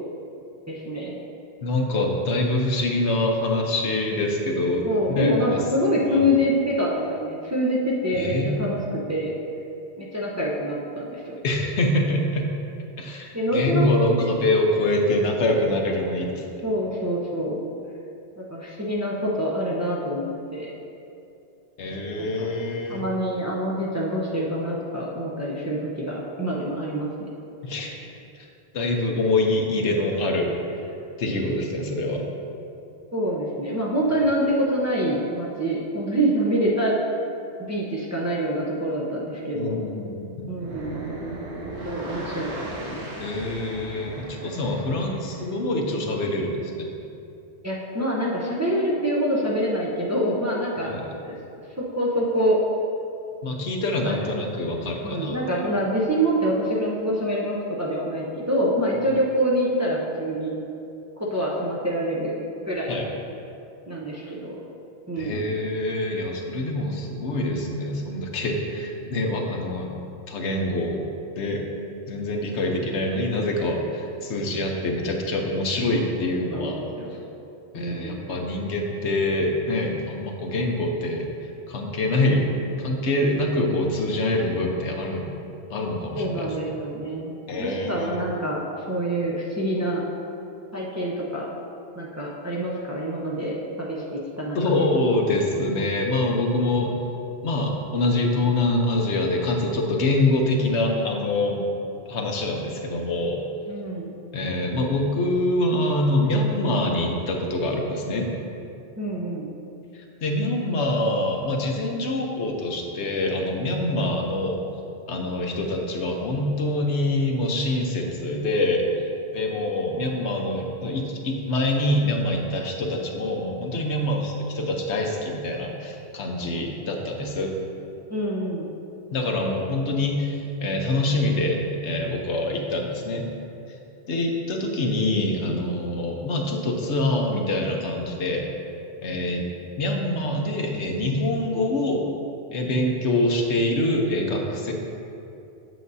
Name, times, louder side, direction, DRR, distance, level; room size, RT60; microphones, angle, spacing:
voice 1, 0.7-1.1 4.8-8.8 9.1-9.3 10.0-11.2 13.3-14.2 16.6-17.5 18.4-20.7 22.2-22.5 22.9-27.1 33.1-36.9 37.7-39.8 40.5-41.0 41.8-43.0 47.6-50.9 51.2-51.4 51.8-52.6 54.0-54.2 55.0-60.6 61.2-62.3 62.7-62.9 63.9-64.6 65.1-65.4 76.4-76.7 77.0-77.2 77.7-78.2 86.1-88.6 88.9-90.0 90.7-91.5 92.0-94.8 103.7-104.2 109.0-109.5 128.1-128.7, equal, 15° right, -5 dB, 0.7 m, -26 dB
voice 2, 1.6-5.4 6.1-6.3 8.1-8.7 11.4-12.5 13.0-16.4 21.8-23.0 27.6-28.0 28.7-30.5 31.2-32.2 39.5-40.8 43.2-46.9 50.8-51.1 53.4-55.4 62.9-63.1 65.2-69.9 70.3-71.0 71.4-71.6 72.1-76.8 77.7-81.2 81.7-82.5 82.8-85.3 85.7-86.8 87.5-88.2 94.5-97.0 97.4-101.6 102.1-103.4 104.3-108.3 109.9-114.6 115.1-118.8 119.3-127.5 129.1-131.6 131.8-133.3 134.1-138.5 139.0-139.5 139.8-142.0 142.5-144.7, left 1 dB, 75° left, 1 dB, 1.1 m, -25 dB
sound 1, 40.5-45.6, right 1 dB, 75° right, 1.4 m, -36 dB
7.8 x 7.5 x 2.7 m, 2.7 s
omnidirectional pair, 1.2 m